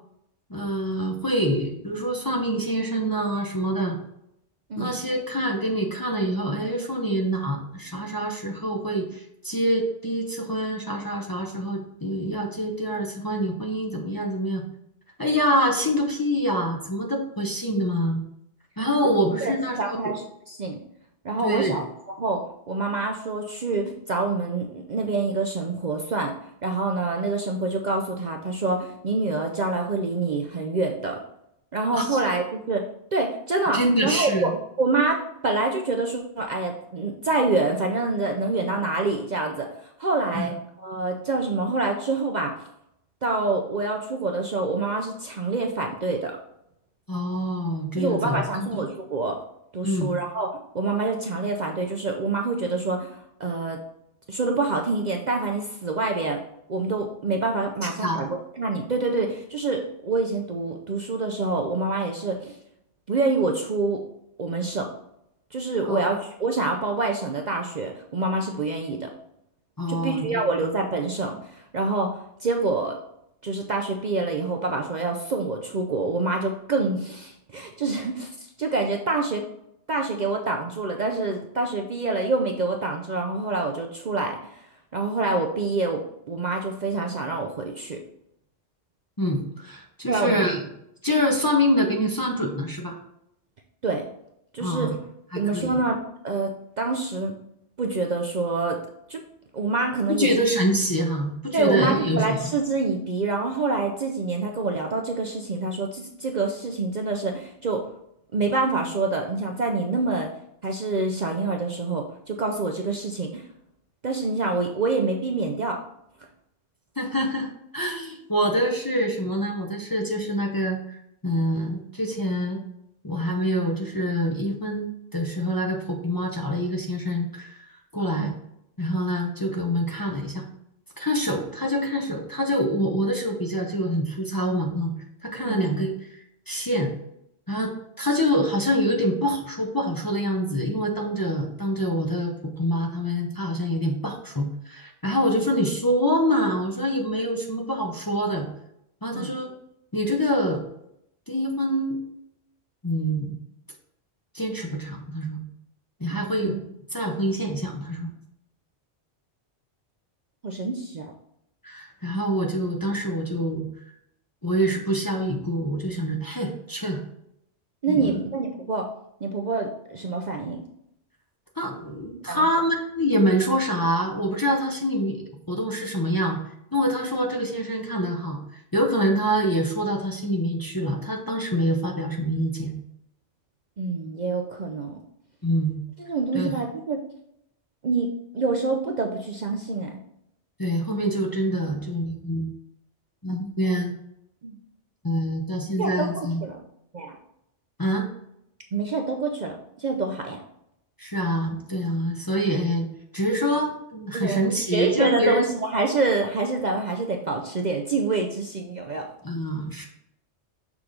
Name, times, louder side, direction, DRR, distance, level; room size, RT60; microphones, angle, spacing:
voice 1, 0.5-4.0 4.8-14.6 15.2-18.2 18.8-20.1 21.4-21.8 31.9-32.2 33.7-34.5 40.3-40.5 47.1-48.8 49.8-50.1 58.0-58.2 65.8-66.1 69.8-70.7 89.2-90.6 91.0-93.0 94.6-94.9 95.3-95.8 100.1-102.4 117.0-122.6 123.0-128.3 128.8-130.5 131.0-134.9 135.2-136.2 136.5-136.9 137.5-148.5 149.0-149.5 149.9-150.6 151.3-152.0 152.8-153.4 154.3-155.4 156.0-156.5 156.9-158.1 161.6-163.7 164.4-167.0 167.9-168.2 171.6-176.4 176.7-178.4 178.7-182.7 185.4-185.8 186.3-186.5 190.6-192.5 193.2-193.9 195.0-196.4 197.8-198.1 201.0-202.9 203.1-205.4 209.2-209.9, equal, 20° left, 0 dB, 0.7 m, -25 dB
voice 2, 19.4-20.8 21.2-21.9 22.2-26.3 26.6-31.2 31.7-39.7 40.0-42.5 43.2-46.3 48.0-49.4 49.7-50.5 50.7-53.8 54.3-56.4 56.7-62.6 63.1-64.0 64.4-64.9 65.5-69.1 69.9-72.1 72.4-73.0 73.4-79.4 79.9-84.6 84.9-86.0 86.3-88.0 90.1-90.4 93.8-94.0 94.5-94.9 95.4-97.3 97.8-98.8 99.1-99.2 99.5-100.3 101.5-107.9 108.3-110.3 110.6-113.4 114.0-115.8 128.2-128.3 135.4-135.6 145.3-145.5 149.1-149.3 156.1-156.6 160.4-161.1 167.8-168.9 169.2-170.6 172.3-172.5 183.8-185.0 186.0-187.0 187.8-188.1 188.3-190.0 194.4-194.6 195.8-196.6 196.9-197.2 198.7-200.4 204.1-209.1, right 3 dB, 50° right, 2 dB, 0.6 m, -26 dB
6.2 x 3.6 x 5.0 m, 0.78 s
omnidirectional pair, 1.2 m